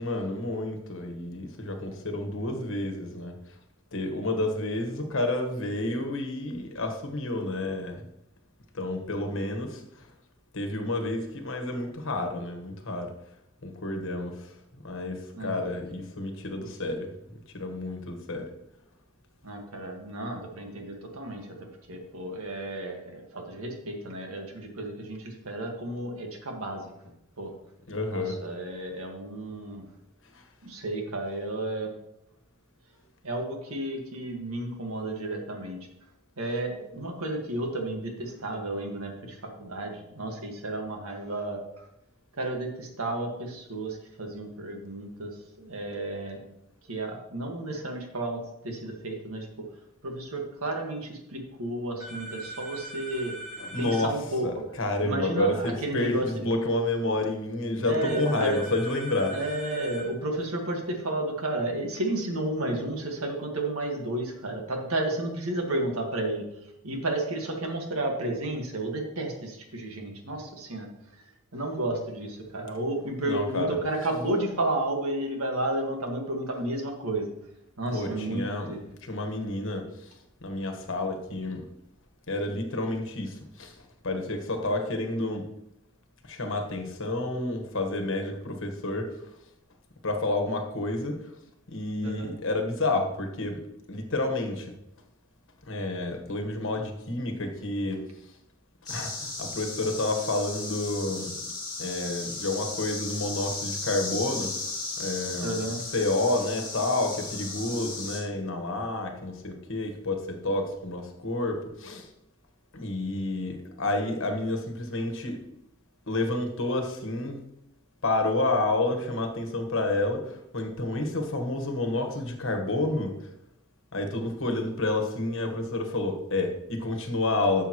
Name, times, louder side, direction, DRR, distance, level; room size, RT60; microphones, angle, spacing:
voice 1, 0.0-3.4 3.9-8.0 8.7-10.1 10.5-13.1 13.6-14.5 14.8-17.1 17.5-18.5 27.9-28.4 53.6-54.1 54.4-59.4 73.2-73.8 77.9-78.7 79.0-80.1 80.4-81.6 82.3-83.7 84.0-85.5 86.3-89.1 90.0-91.2 91.7-93.6 93.9-94.7 95.7-98.0 98.9-101.3 101.8-105.6 105.9-112.1 112.7-115.4 116.1-117.4 118.0-123.1 123.9-127.7, left 2 dB, 65° left, 5 dB, 1.4 m, -29 dB
voice 2, 19.4-21.6 21.9-26.9 27.4-27.5 28.1-29.8 30.6-31.9 33.2-35.8 36.4-41.9 42.3-46.5 46.9-49.5 50.0-53.3 53.8-54.5 55.0-56.5 57.8-58.6 59.3-66.5 66.8-70.9 71.5-77.3 77.8-78.8 92.0-92.3 105.4-105.8, right 1 dB, 80° right, 2 dB, 1.8 m, -32 dB
sound 1, 52.0-54.1 58.0-60.1, right 1 dB, 15° right, 3.6 m, -40 dB
sound 2, 98.9-108.2, left 3 dB, 20° left, 1.9 m, -36 dB
11.5 x 6.8 x 3.1 m, 0.83 s
head